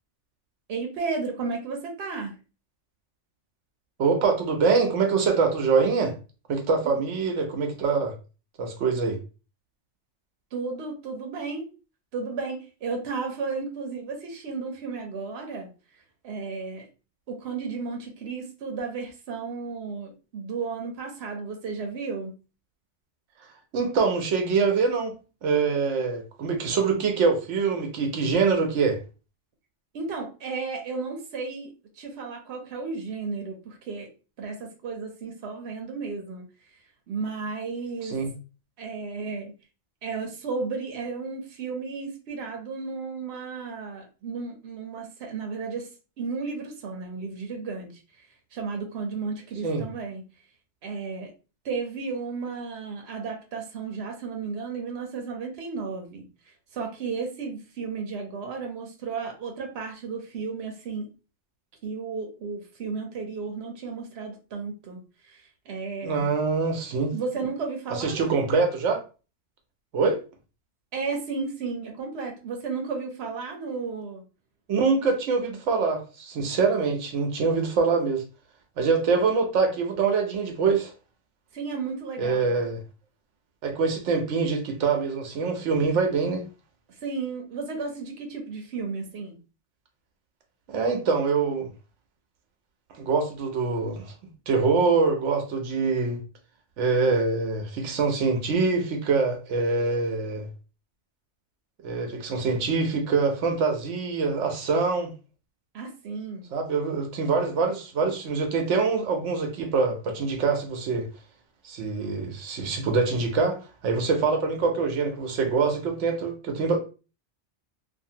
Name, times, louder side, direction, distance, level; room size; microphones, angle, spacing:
voice 1, 0.7-2.4 6.8-7.0 10.5-11.7 12.1-15.7 16.2-16.9 17.3-22.4 29.9-34.1 34.4-36.5 37.1-38.2 38.8-39.5 40.0-45.9 46.2-47.9 48.5-50.3 50.8-51.3 51.6-56.3 56.7-61.1 61.8-66.3 67.1-68.4 70.9-74.2 81.5-82.6 86.9-89.4 105.7-106.4, right 4 dB, 65° right, 0.9 m, -33 dB
voice 2, 4.0-6.1 6.5-8.1 8.6-9.2 23.7-25.1 25.4-29.0 38.0-38.3 49.6-49.8 66.0-67.1 67.9-69.0 69.9-70.2 74.7-78.2 78.8-80.9 82.2-82.8 83.6-86.5 90.7-91.7 92.9-94.1 94.5-96.2 96.8-100.5 101.8-105.1 106.5-111.1 111.6-116.8, right 4 dB, 90° right, 1.0 m, -24 dB
2.6 x 2.6 x 2.7 m
omnidirectional pair, 1.2 m